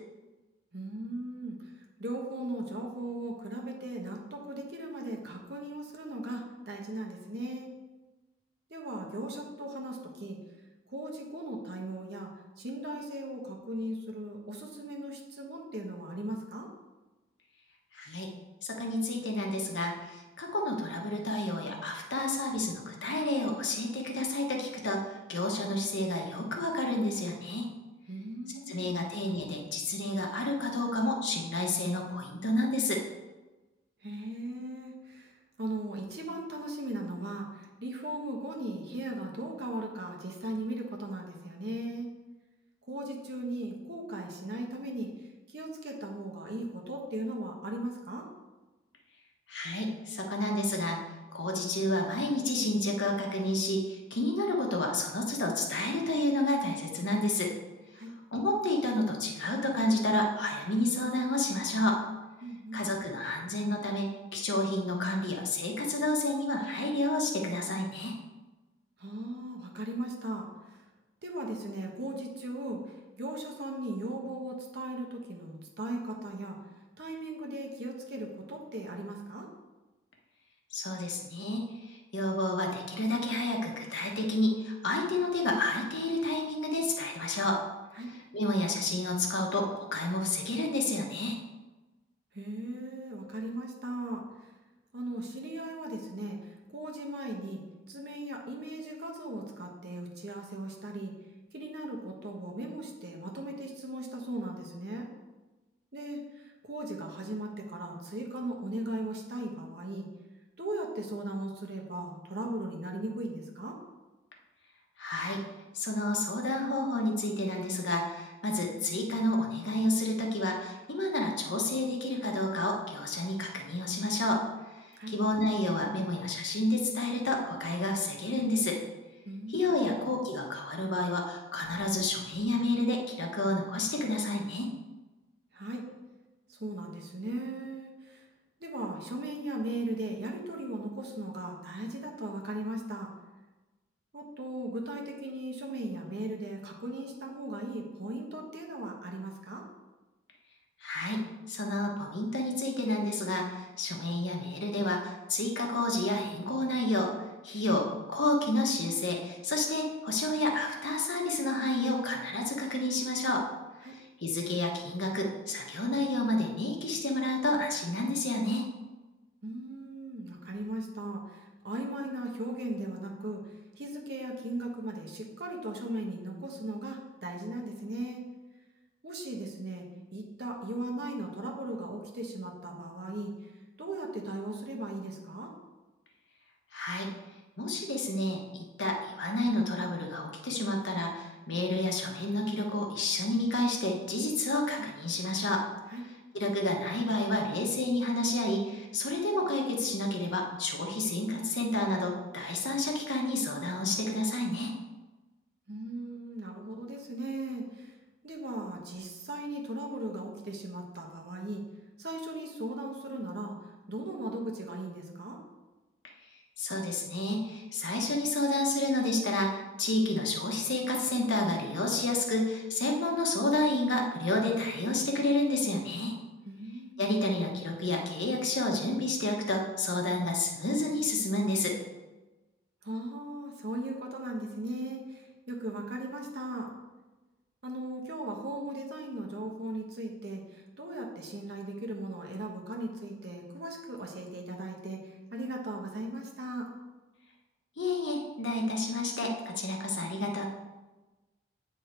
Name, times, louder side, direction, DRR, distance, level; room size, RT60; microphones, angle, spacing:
voice 1, 0.7-1.7 2.0-7.7 8.7-10.4 10.9-12.3 12.6-16.7 28.1-29.0 34.0-42.1 42.8-45.1 45.5-48.3 58.0-58.1 62.4-62.9 69.0-70.8 71.2-76.6 77.0-79.5 87.9-88.1 92.3-94.5 94.9-97.6 97.9-101.1 101.5-105.1 105.9-110.1 110.6-113.8 124.9-125.1 129.2-130.1 135.5-135.8 136.5-138.2 138.6-143.1 144.1-149.7 163.8-164.0 169.4-178.2 179.0-179.9 180.1-183.5 183.8-185.5 195.9-196.0 205.7-207.9 208.2-211.6 212.0-215.4 226.5-227.1 232.8-236.7 237.6-246.7, right 1 dB, 65° right, 1 dB, 1.2 m, -38 dB
voice 2, 17.9-18.3 18.7-27.7 28.7-33.0 49.5-51.0 51.3-57.5 58.3-62.0 62.7-68.1 80.7-87.6 88.1-91.4 115.0-115.4 115.7-124.4 124.8-128.8 129.5-134.7 150.8-157.1 157.4-163.4 163.8-168.7 186.7-187.1 187.6-195.6 196.3-204.7 216.0-216.1 216.6-226.1 227.0-231.8 247.8-250.5, left 2 dB, 90° left, 1 dB, 1.1 m, -30 dB
8.5 x 3.6 x 4.5 m, 1.1 s
head